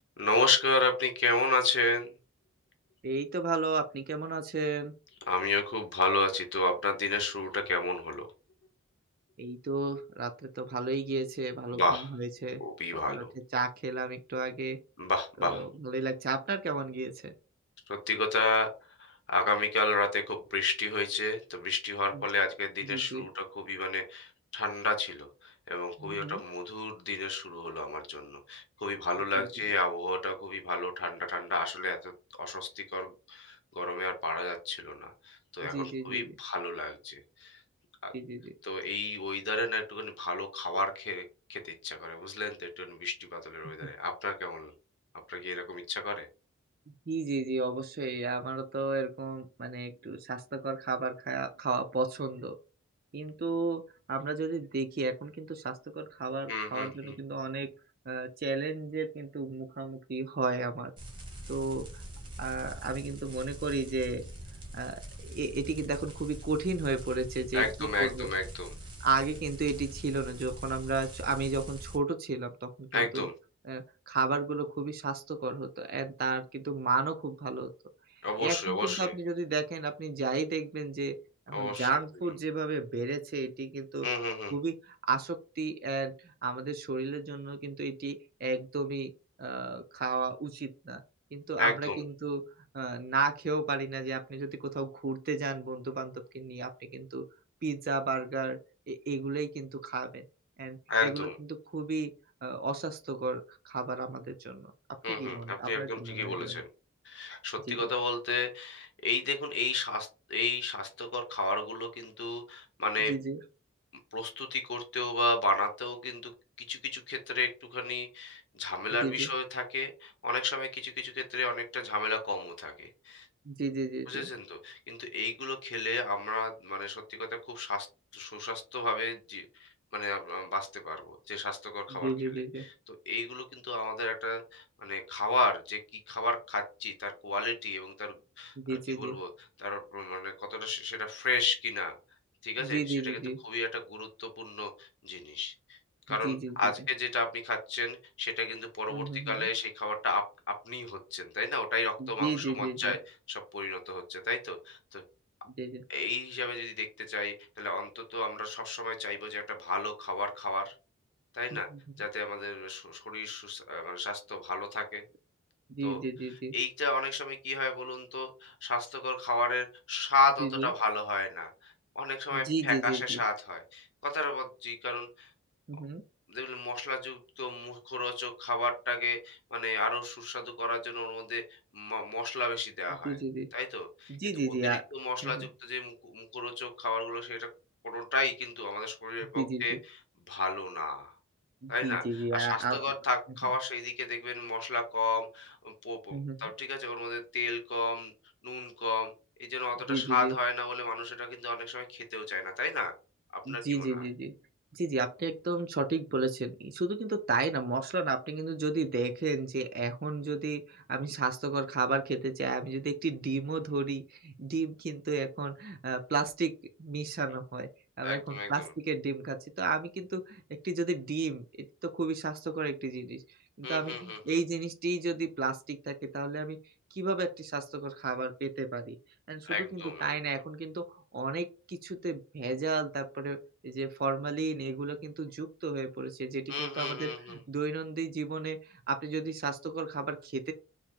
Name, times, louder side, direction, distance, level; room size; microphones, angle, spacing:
voice 1, 0.2-2.1 5.3-8.3 11.7-12.1 12.6-13.3 15.0-15.6 17.9-18.7 19.0-32.1 32.4-37.6 38.0-38.1 38.6-41.2 41.5-44.7 45.3-46.3 56.5-57.2 67.5-68.7 72.9-73.3 78.2-79.1 81.5-82.0 84.0-84.5 91.6-92.0 100.9-101.4 105.0-106.7 107.0-113.1 114.1-116.3 116.7-123.3 124.1-127.9 128.1-132.1 132.6-139.3 139.6-141.9 142.4-143.2 143.4-145.8 146.1-153.0 153.3-155.0 155.9-160.7 161.3-161.7 162.0-165.0 165.8-166.0 166.5-175.3 176.3-183.2 183.5-184.2 184.6-187.5 187.8-189.8 190.3-191.1 191.7-198.1 198.4-199.1 199.4-202.9 203.4-204.0 218.0-218.7 223.6-224.4 229.5-230.1 236.5-237.4, left 3 dB, 55° left, 0.8 m, -32 dB
voice 2, 3.0-4.9 9.4-12.6 13.1-13.2 13.5-14.8 15.4-17.3 22.1-22.2 22.9-23.3 26.0-26.4 29.4-29.5 35.6-36.3 38.1-38.5 43.8-43.9 46.9-52.6 53.1-57.7 58.1-60.9 61.5-61.9 62.4-64.3 64.7-68.3 69.0-73.3 73.6-77.7 78.4-81.2 81.5-84.1 84.5-84.8 85.1-89.1 89.4-91.0 91.3-92.5 92.7-97.3 97.6-98.6 98.9-100.2 100.6-101.3 101.7-102.1 102.4-104.7 105.1-106.6 107.7-107.9 113.1-113.4 119.0-119.3 123.4-124.3 131.9-132.7 138.6-139.2 142.6-143.4 146.2-146.7 148.9-149.5 152.0-153.0 155.6-155.8 161.5-161.8 165.7-166.6 170.4-170.7 172.3-173.2 175.7-176.0 183.0-183.5 184.1-184.8 185.2-185.5 189.3-189.8 191.6-192.8 196.1-196.5 199.9-200.4 203.5-204.4 204.7-216.5 216.8-217.7 218.0-223.2 223.6-226.6 226.9-229.0 229.3-238.6 238.9-240.5, right 3 dB, 45° right, 0.5 m, -33 dB
sound 1, 61.0-72.0, right 1 dB, 25° right, 1.0 m, -44 dB
4.7 x 2.0 x 3.6 m
head